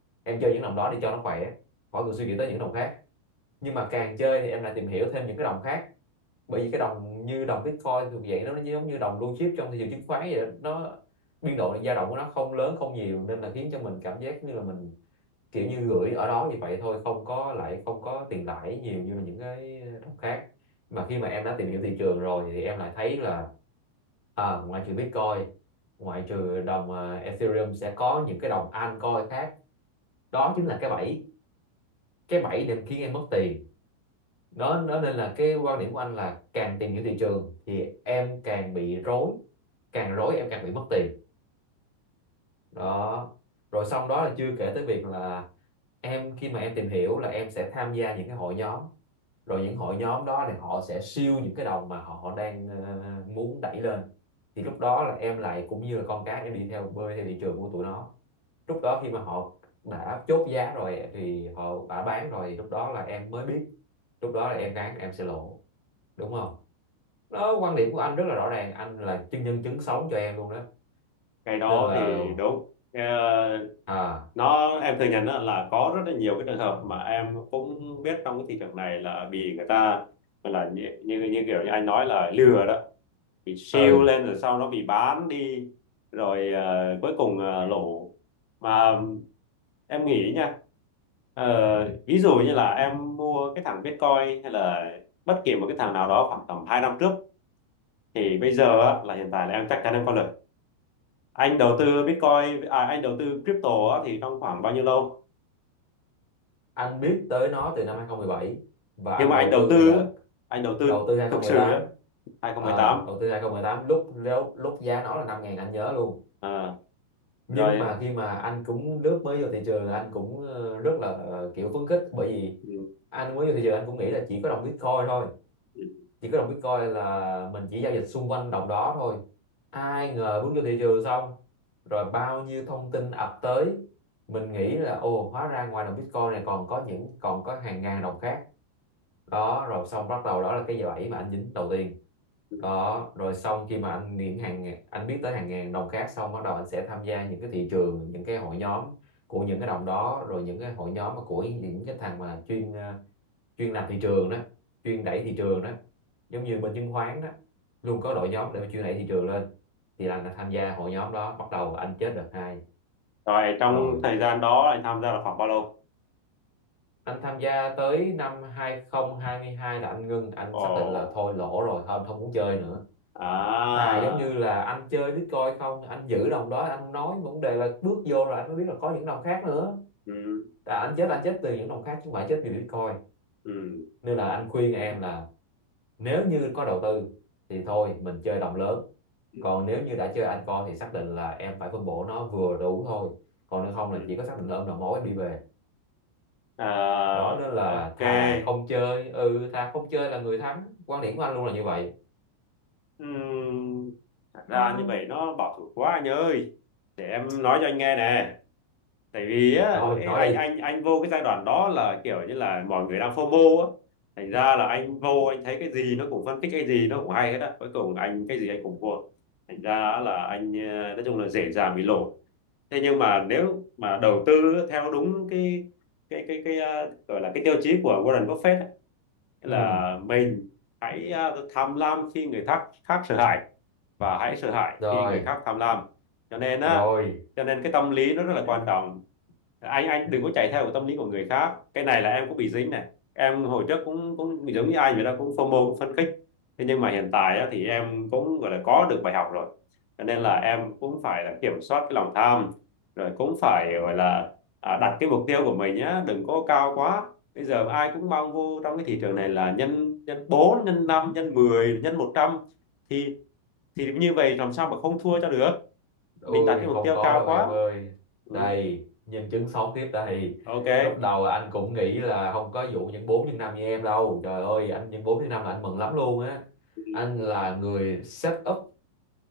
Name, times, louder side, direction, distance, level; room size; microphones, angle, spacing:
voice 1, 0.2-1.5 1.9-3.0 3.6-5.8 6.5-11.0 11.4-14.9 15.5-20.4 20.9-23.5 24.4-25.5 26.0-29.5 30.3-31.2 32.3-33.6 34.5-39.4 39.9-41.1 42.7-43.3 43.7-45.4 46.0-48.9 49.5-54.1 54.6-58.1 58.7-59.5 59.8-63.7 64.2-65.5 66.2-66.5 67.3-70.6 71.7-72.3 73.9-74.2 83.7-84.0 106.8-108.6 109.0-110.0 110.8-111.8 112.6-116.2 117.5-122.6 123.1-125.3 126.2-129.2 129.7-131.3 131.8-133.8 134.3-138.4 139.3-141.9 142.6-148.9 149.3-153.0 153.6-154.4 154.8-155.8 156.3-157.3 157.8-159.5 160.0-162.6 163.7-164.0 167.0-172.8 173.7-179.8 180.7-183.0 184.0-185.2 186.0-187.1 187.5-188.8 189.4-193.1 193.5-195.4 197.1-201.9 204.5-205.0 209.7-210.4 229.5-229.8 234.8-235.3 236.6-237.1 238.4-238.6 266.2-267.9 268.3-276.4 276.9-278.6, equal, 30° left, 0.8 m, -28 dB
voice 2, 71.5-72.6 72.9-73.7 74.4-80.0 80.4-82.9 83.5-85.7 86.1-88.1 88.6-89.2 89.9-90.6 91.4-95.0 95.3-97.2 98.2-100.3 101.4-105.1 109.2-110.1 110.5-111.0 111.3-111.9 112.4-113.0 116.4-116.8 117.5-117.9 122.7-122.9 125.8-125.9 142.5-142.7 163.3-165.7 170.5-171.1 173.2-174.3 180.1-180.5 183.5-183.9 189.3-189.4 194.0-194.1 196.6-197.4 197.7-198.5 203.0-203.9 204.5-206.5 207.0-208.4 209.1-213.7 214.2-219.0 219.5-222.1 222.7-225.7 226.1-228.7 229.4-230.5 230.8-233.4 234.0-235.8 236.3-236.9 237.4-239.0 239.6-242.9 243.2-246.1 246.6-249.5 250.0-252.5 253.0-254.3 254.6-257.1 257.4-262.4 262.9-263.2 263.8-265.6 266.3-267.5 268.3-268.5 270.5-271.0 276.9-277.0, left 7 dB, 75° left, 3.4 m, -24 dB
10.0 x 5.7 x 2.7 m
omnidirectional pair, 5.8 m